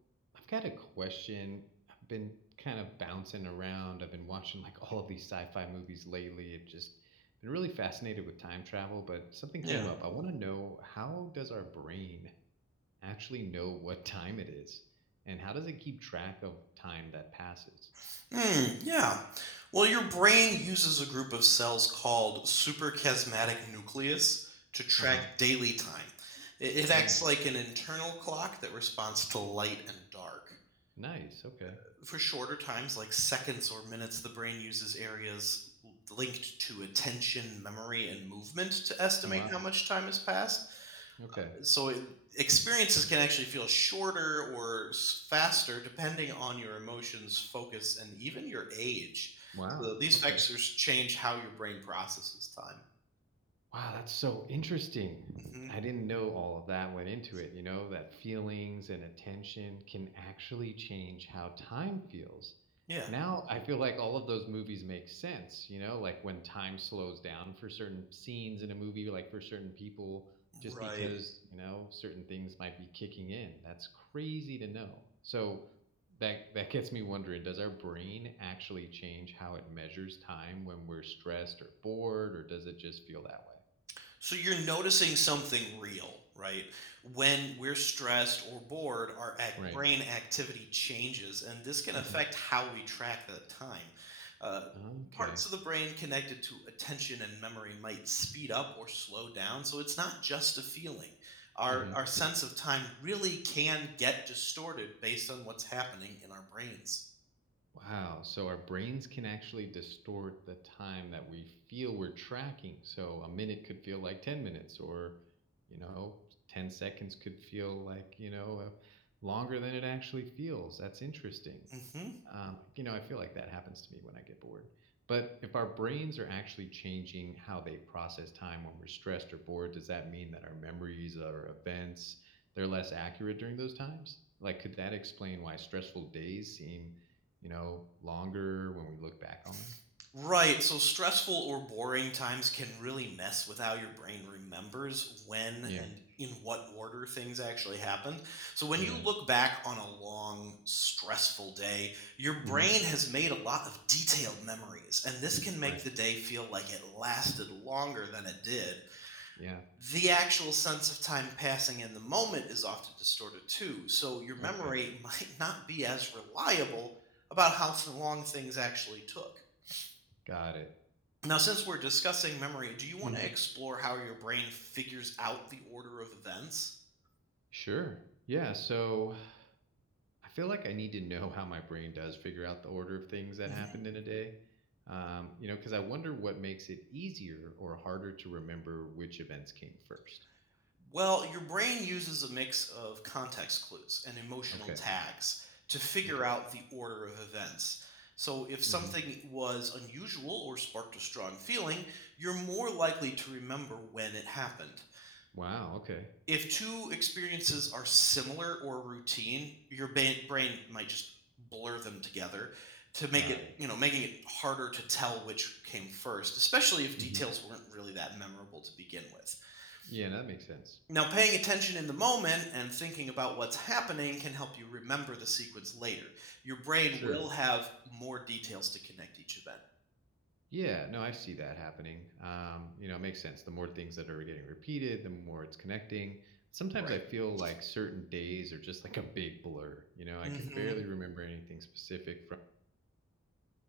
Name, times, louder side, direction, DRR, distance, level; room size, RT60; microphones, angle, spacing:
voice 1, 0.3-1.6 2.1-12.3 13.0-14.8 15.3-17.9 25.0-25.3 26.9-27.2 31.0-31.8 39.2-39.5 41.2-41.6 49.5-49.9 50.3-50.4 53.7-62.5 63.1-70.2 70.6-75.6 76.1-83.6 89.6-89.8 91.9-92.2 94.7-95.4 101.7-102.0 107.7-115.1 115.7-116.1 116.5-121.6 122.2-124.6 125.1-136.9 137.4-139.7 145.6-145.9 148.8-149.0 152.4-152.7 155.6-155.8 159.4-159.6 164.4-164.8 170.3-170.7 173.0-173.3 177.5-178.0 178.3-179.5 180.2-184.3 184.9-190.2 194.5-194.8 198.7-198.9 205.3-206.1 213.2-213.5 217.0-217.2 219.8-220.8 227.0-227.2 230.5-242.4, right 5 dB, 75° right, 11 dB, 0.5 m, -41 dB
voice 2, 18.0-30.6 32.0-41.2 41.6-52.8 55.5-55.7 62.9-63.1 70.6-71.1 84.0-94.7 95.1-107.0 121.7-122.1 139.5-139.8 140.1-159.4 159.8-166.9 167.3-169.3 169.6-169.9 171.2-176.7 183.5-183.7 190.9-205.2 206.3-211.0 211.5-220.0 220.9-229.6 236.8-236.9 240.2-240.7, right 3 dB, 15° right, 5 dB, 0.5 m, -35 dB
5.7 x 4.3 x 4.8 m, 0.67 s
head